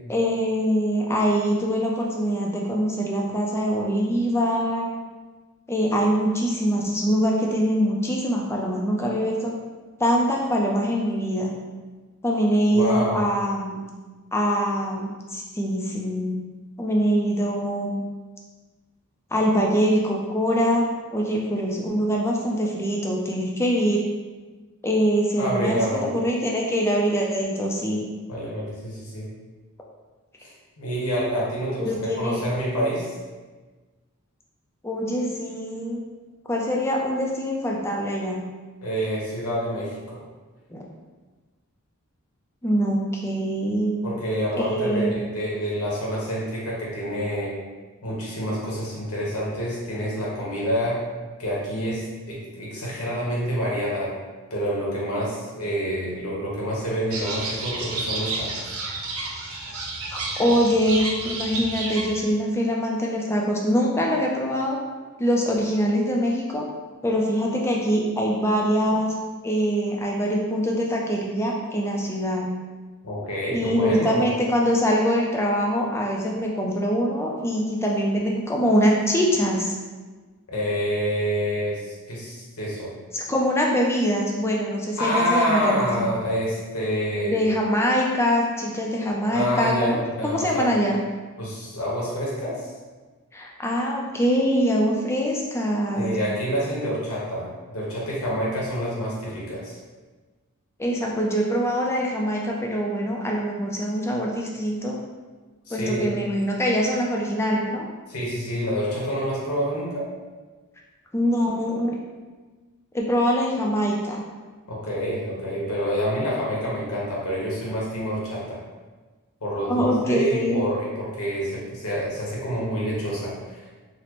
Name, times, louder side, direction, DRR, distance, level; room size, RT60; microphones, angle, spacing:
voice 1, 0.1-4.9 5.7-9.5 10.0-11.5 12.2-13.8 14.3-16.4 16.8-18.0 19.3-24.0 24.8-28.1 31.8-32.4 34.8-36.0 36.5-38.4 40.7-40.8 42.6-43.9 44.6-45.2 60.1-64.8 65.2-66.6 67.0-69.1 69.4-72.5 73.5-79.8 83.1-86.1 87.2-91.0 93.3-96.1 100.8-105.0 105.7-107.8 111.1-112.0 112.9-114.2 119.7-120.7, equal, 10° left, -1 dB, 0.4 m, -23 dB
voice 2, 12.7-13.2 25.4-26.1 28.3-29.3 30.4-33.2 38.8-40.2 44.0-47.5 48.0-51.0 51.4-54.1 54.5-58.8 73.0-74.2 80.5-82.9 85.0-87.5 89.3-90.7 91.4-92.7 95.9-99.8 105.7-106.1 108.1-110.1 114.7-118.6 119.4-123.6, equal, 75° left, -5 dB, 1.0 m, -27 dB
sound 1, 57.1-62.2, right 3 dB, 70° right, 0.6 m, -31 dB
4.1 x 2.1 x 2.9 m, 1.3 s
head